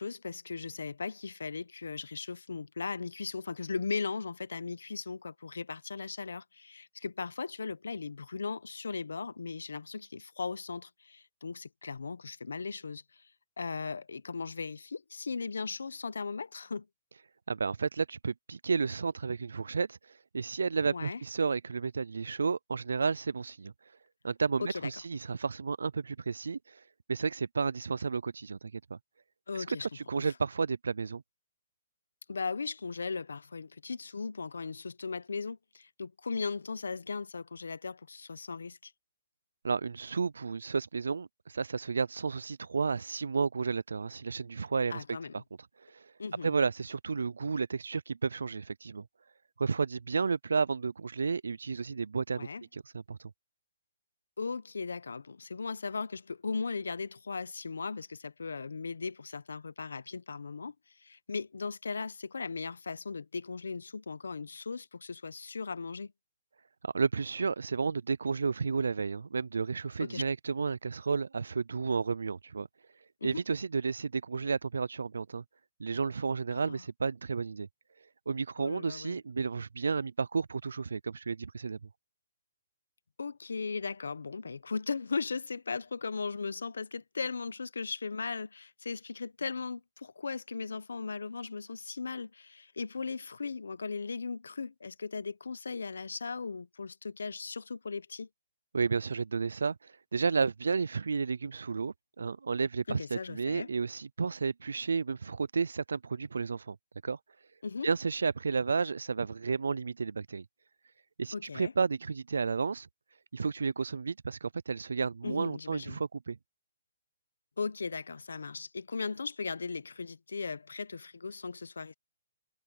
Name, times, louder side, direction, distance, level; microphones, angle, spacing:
voice 1, 0.0-13.3 13.6-16.9 20.9-21.2 24.6-24.9 29.5-29.9 30.2-30.3 32.3-38.9 44.9-45.3 46.2-46.5 52.4-52.6 54.4-60.7 61.0-66.1 70.0-70.2 73.2-73.4 76.5-76.8 78.6-79.2 83.2-98.3 102.9-103.7 107.6-107.9 111.3-111.7 115.2-116.0 117.6-121.9, left 4 dB, 80° left, 1.2 m, -37 dB
voice 2, 17.5-23.7 24.2-26.8 27.1-29.0 29.5-31.2 39.6-45.0 45.3-45.4 45.8-46.1 46.4-49.0 49.6-53.3 66.8-72.7 73.2-75.4 75.8-77.7 78.3-81.8 98.7-106.8 107.0-107.2 107.8-110.4 111.2-112.9 113.3-116.4, right 5 dB, 80° right, 0.4 m, -32 dB
hypercardioid pair, 140°, 0 cm